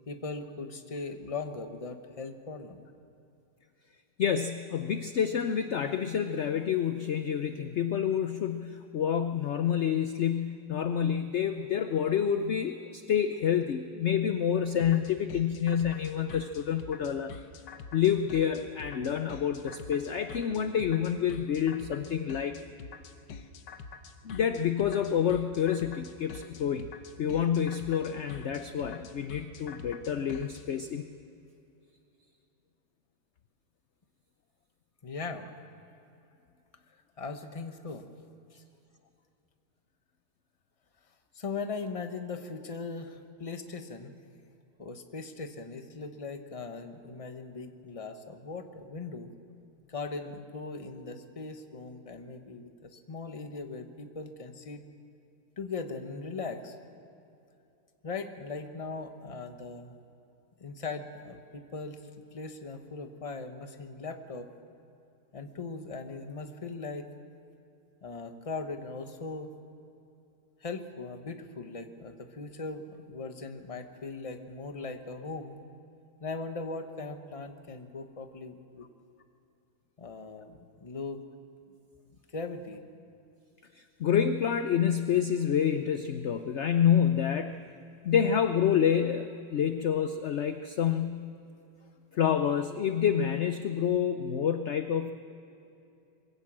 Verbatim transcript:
People could stay longer without health problem. Yes, a big station with artificial gravity would change everything. People would should walk normally, sleep normally. They, their body would be stay healthy. Maybe more scientific engineers and even the student could uh, learn, live there and learn about the space. I think one day human will build something like that because of our curiosity keeps growing. We want to explore and that's why we need to better living space in. Yeah, I also think so. So when I imagine the future PlayStation or space station, it look like uh, imagine big glass of water window, garden grow in the space room, and maybe with a small area where people can sit together and relax. Right, like now uh, the inside uh, people's place are full of fire, machine, laptop, and tools, and it must feel like uh, crowded and also helpful, uh, beautiful. Like uh, the future version might feel like more like a home. And I wonder what kind of plant can grow properly with uh, low gravity. Growing plant in a space is very interesting topic. I know that they have grow le- lechos uh, like some flowers. If they manage to grow more type of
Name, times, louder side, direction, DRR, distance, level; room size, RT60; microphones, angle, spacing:
voice 1, 0.1-2.8 35.0-35.5 37.2-38.1 41.3-44.1 44.8-49.3 49.9-54.8 55.6-56.8 58.0-60.0 60.6-62.0 62.3-64.5 65.3-67.1 68.0-69.5 70.6-75.6 76.2-78.9 80.0-81.2 82.3-82.8, left 4 dB, 25° left, 7 dB, 1.0 m, -39 dB
voice 2, 4.2-17.3 17.9-22.6 24.2-26.9 27.2-31.0 84.0-87.6 88.0-91.3 92.1-95.1, left 8 dB, 60° left, 9 dB, 0.7 m, -28 dB
sound 1, 14.8-30.6, left 5 dB, 75° left, 1.6 m, -46 dB
22.5 x 16.5 x 7.5 m, 2.7 s
omnidirectional pair, 1.9 m